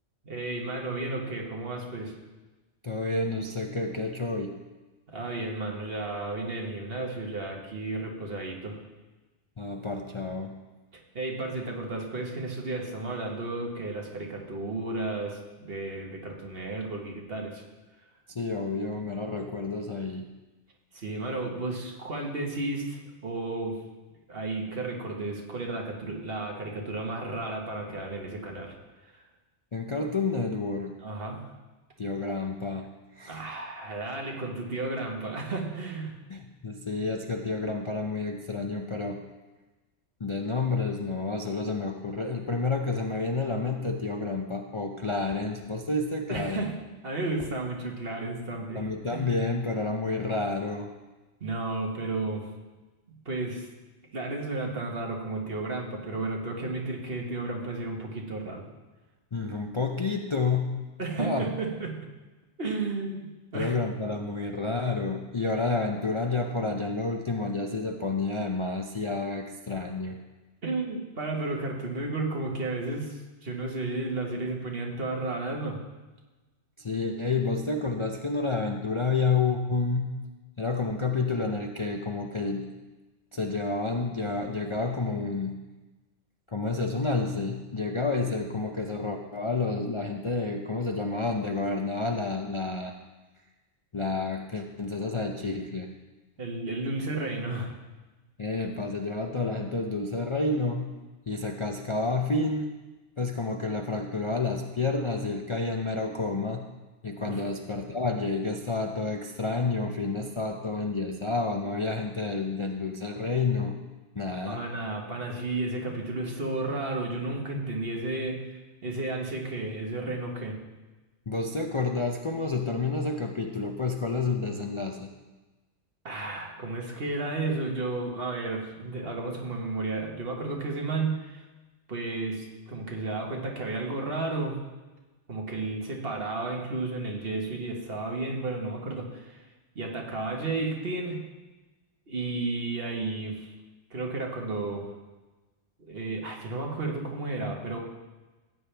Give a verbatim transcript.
Hey, mano, ¿bien o qué? ¿Cómo vas, pues? Todo bien, ¿usted qué, qué ha hecho hoy? Ah, bien, mano, ya vine del gimnasio, ya aquí reposadito. Ah, parchado. Hey, parce, ¿te acordás, pues, que en estos días estamos hablando que de las caricaturas, de, de Cartoon Network y qué tales? Sí, obvio, me lo recuerdos ahí. Sí, mano, ¿vos cuál decís o ahí que recordes cuál era la, catu- la caricatura más rara para que hagan en ese canal? En Cartoon Network, Ajá. tío Grampa. Ah, dale con tu tío Grampa. Sí, es que tío Grampa era muy extraño, pero de nombres no, solo se me ocurre. El primero que se me viene a la mente, tío Grampa. O Clarence, ¿vos te diste Clarence? A mí me gusta mucho Clarence A mí también. también, pero era muy raro. No, pero pues Clarence no era tan raro como Tío Grampa, pero bueno, tengo que admitir que Tío Grampa sí era un poquito raro. Mm, Un poquito. Ah, tío Grampa era muy raro. Y Hora de Aventura ya por allá en lo último ya sí se ponía demasiado extraño. Para, pero Cartoon Network como que a veces, yo no sé, las series se ponían todas raras, ¿no? Sí, ey, ¿vos te acordás que en Hora de Aventura había un... Era como un capítulo en el que como que se llevaban, lleva- llegaba como un... ¿Cómo es eso? Un alce. Llegaba y se, como que se robaba los, la gente de, ¿cómo se llamaba? Donde gobernaba la, la, la princesa esa de Chifle. El, el Dulce Reino. Epa, se llevaba toda la gente del Dulce Reino y se cascaba a Finn, pues como que le fracturaba las piernas y él caía en mero coma. Y cuando despertaba, Jake estaba todo extraño, Finn estaba todo enyesado, no había gente del, del Dulce Reino, nada. Pana, pana, sí, ese capítulo estuvo raro, yo nunca entendí ese, ese alce que, ese reno que. ¿Vos te acordás cómo se termina ese capítulo? Pues, ¿cuál es el desenlace? Ah, ¿cómo es que era eso? Yo, a ver, de- hagamos como en memoria. Yo me acuerdo que ese man, pues, como que se daba cuenta que había algo raro, como que él se paraba incluso en el yeso y estaba bien, bueno, no me acuerdo. Y atacaba a Jake Tin, y ahí creo que era cuando, eh, ah, yo no me acuerdo cómo era, pero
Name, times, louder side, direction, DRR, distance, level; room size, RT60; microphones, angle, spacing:
voice 1, 0.2-2.1 5.1-8.8 11.1-17.6 20.9-23.8 24.3-28.8 29.0-29.1 31.0-31.4 33.3-36.1 46.3-46.7 47.0-48.8 49.1-49.3 51.4-52.5 53.1-53.7 54.1-58.7 61.0-61.9 62.6-63.3 63.5-63.8 65.5-65.6 70.6-75.8 96.4-97.7 107.2-107.4 114.4-120.6 126.0-131.5 131.9-134.6 135.3-139.4 139.7-141.2 142.1-143.5 143.9-144.9 145.8-147.8, right 2 dB, 55° right, 0 dB, 1.7 m, -33 dB
voice 2, 2.8-4.5 9.6-10.6 18.3-20.3 29.7-30.9 32.0-32.9 33.2-33.4 36.3-39.2 40.2-46.7 48.8-50.9 59.3-60.7 61.2-61.5 63.5-70.2 76.8-80.1 80.6-82.7 83.3-85.6 86.5-92.9 93.9-95.9 98.4-100.9 101.3-102.7 103.2-106.6 107.0-113.8 114.1-114.6 121.3-125.1, left 3 dB, 35° left, 2 dB, 0.5 m, -29 dB
15.0 x 8.7 x 3.4 m, 1.2 s
omnidirectional pair, 1.2 m